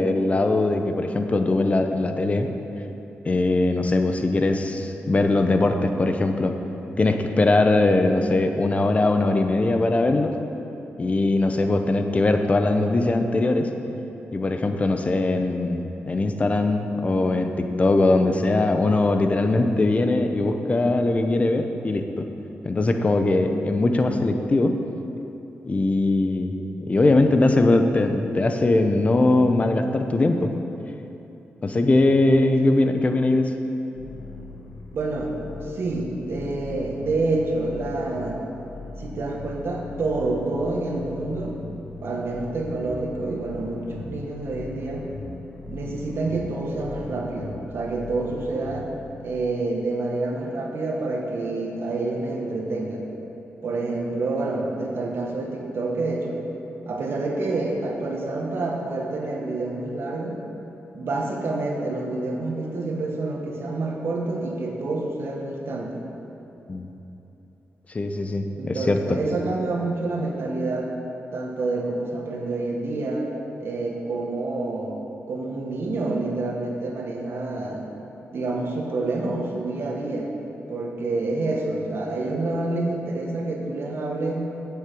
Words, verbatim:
el lado de que, por ejemplo, tú ves la, la tele, eh, no sé, pues si quieres ver los deportes, por ejemplo, tienes que esperar, eh, no sé, una hora, una hora y media para verlos y, no sé, pues tener que ver todas las noticias anteriores y, por ejemplo, no sé, en, en Instagram o en TikTok o donde sea, uno literalmente viene y busca lo que quiere ver y listo. Entonces como que es mucho más selectivo y, y obviamente te hace, te, te hace no malgastar tu tiempo. No sé qué, qué opina, qué opináis de eso. Bueno, sí, eh, de hecho, la, si te das cuenta, todo, todo en el mundo, al menos tecnológico, y bueno, muchos niños de hoy en día, necesitan que todo sea muy rápido, o sea, que todo suceda eh, de manera muy rápida para que a ellos les entretenga. Por ejemplo, bueno, está el caso de TikTok, que de hecho, a pesar de que actualizaron para poder tener videos más largos, básicamente los videos más vistos siempre son los que sean más cortos y que todo suceda en un instante. Sí, sí, sí, es Entonces, cierto. eso ha cambiado mucho la mentalidad, tanto de cómo se aprende hoy en día, eh, cómo, cómo un niño literalmente maneja, digamos, sus problemas o su día a día. Porque es eso, o sea, a ellos no les interesa que tú les hables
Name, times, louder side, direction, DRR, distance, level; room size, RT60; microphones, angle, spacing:
voice 1, 0.0-2.5 3.2-6.5 7.0-10.3 11.0-13.7 14.3-22.2 22.6-24.7 25.6-26.5 26.9-30.5 31.6-33.5 66.7-66.9 67.9-69.2, left 2 dB, 30° left, 5 dB, 0.8 m, -21 dB
sound 1, 33.9-49.0, left 3 dB, 80° left, 1.3 m, -39 dB
voice 2, 34.9-35.3 35.6-38.4 39.0-41.6 42.0-45.1 45.7-48.9 49.2-53.0 53.6-56.4 56.8-60.4 60.9-66.0 68.5-70.9 71.3-73.3 73.6-74.9 75.3-77.9 78.3-80.3 80.7-84.4, right 2 dB, 65° right, 0 dB, 1.6 m, -28 dB
8.3 x 6.9 x 8.4 m, 3.0 s
cardioid pair, 90°, 4 cm